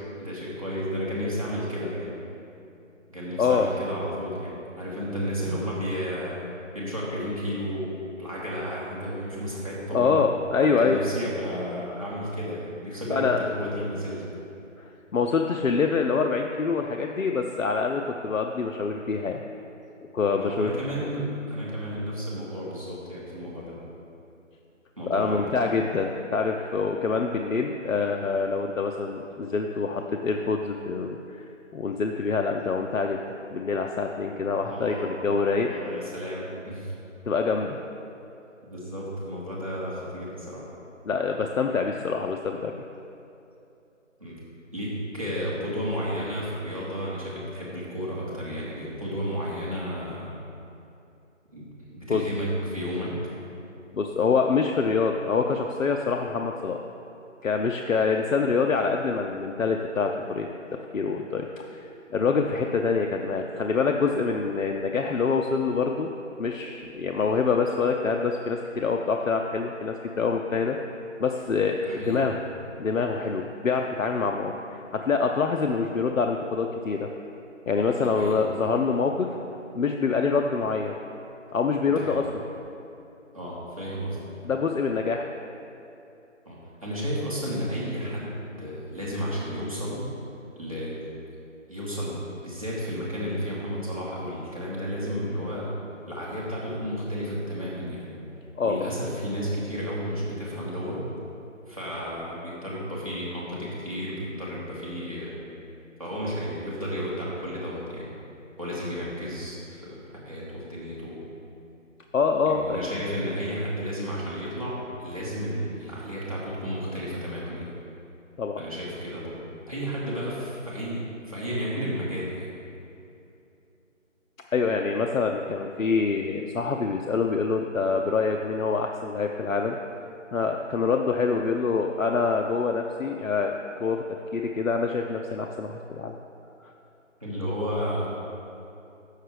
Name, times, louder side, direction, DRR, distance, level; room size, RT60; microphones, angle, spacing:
voice 1, 0.2-2.1 3.1-6.5 6.7-10.2 10.6-14.2 20.4-23.8 24.9-25.8 34.7-35.2 35.7-36.9 38.6-40.7 44.2-44.4 44.7-50.3 51.5-53.2 71.8-72.2 78.0-78.4 81.9-82.2 83.3-84.2 86.4-90.1 90.5-91.1 91.7-95.7 96.1-98.2 98.6-101.0 101.7-105.3 106.0-108.1 108.6-111.2 112.4-117.8 118.6-119.4 119.7-122.5 137.2-138.1, equal, 25° right, -7 dB, 1.4 m, -32 dB
voice 2, 9.9-11.0 13.1-13.4 14.8-19.4 20.1-20.7 21.0-21.1 25.1-31.4 31.7-33.2 33.5-35.7 37.3-37.8 41.1-42.7 52.1-52.2 53.9-56.8 57.4-61.9 62.1-66.1 66.4-70.8 71.2-72.4 72.8-77.1 77.7-79.3 79.7-81.0 81.5-82.4 84.4-85.3 98.6-98.9 112.1-112.9 118.4-118.6 124.5-129.8 130.3-133.5 133.8-134.0 134.3-136.1, left 5 dB, 80° left, 3 dB, 0.6 m, -25 dB
6.6 x 6.3 x 4.8 m, 2.8 s
figure-of-eight pair, 180°, 39 cm